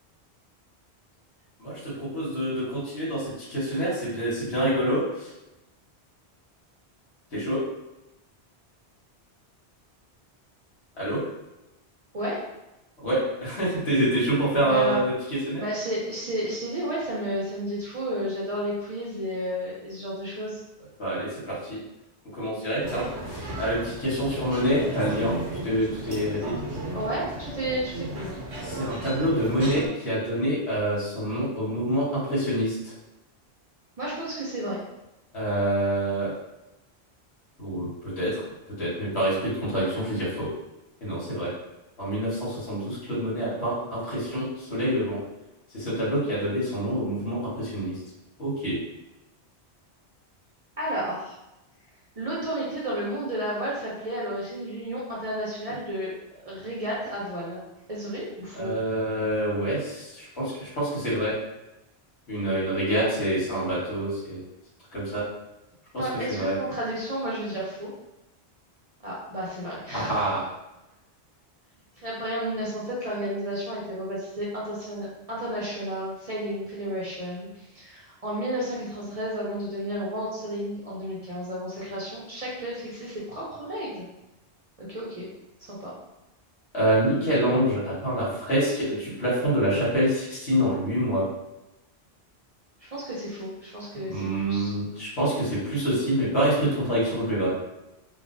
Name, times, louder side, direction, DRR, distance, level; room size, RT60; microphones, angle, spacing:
voice 1, 1.6-5.3 7.3-7.6 11.0-11.2 13.0-15.6 21.0-21.8 22.3-25.4 25.6-26.6 28.6-32.9 35.3-36.3 37.6-38.4 38.8-40.5 41.0-41.5 42.0-45.2 45.7-48.0 48.4-48.8 58.5-61.3 62.3-64.4 64.9-65.2 66.3-66.6 69.9-70.4 86.7-91.2 94.1-97.5, right 1 dB, 75° left, -8 dB, 1.6 m, -26 dB
voice 2, 14.6-15.0 15.6-20.6 26.9-28.3 34.0-34.8 50.8-51.4 52.2-56.1 56.4-57.6 57.9-58.8 63.0-63.1 66.0-67.9 69.0-70.4 72.0-84.0 84.8-85.3 85.7-85.9 92.8-94.7, equal, 40° right, -7 dB, 0.7 m, -32 dB
sound 1, 22.8-29.9, right 1 dB, 85° right, 1.0 m, -35 dB
3.1 x 2.2 x 2.6 m, 0.95 s
omnidirectional pair, 1.1 m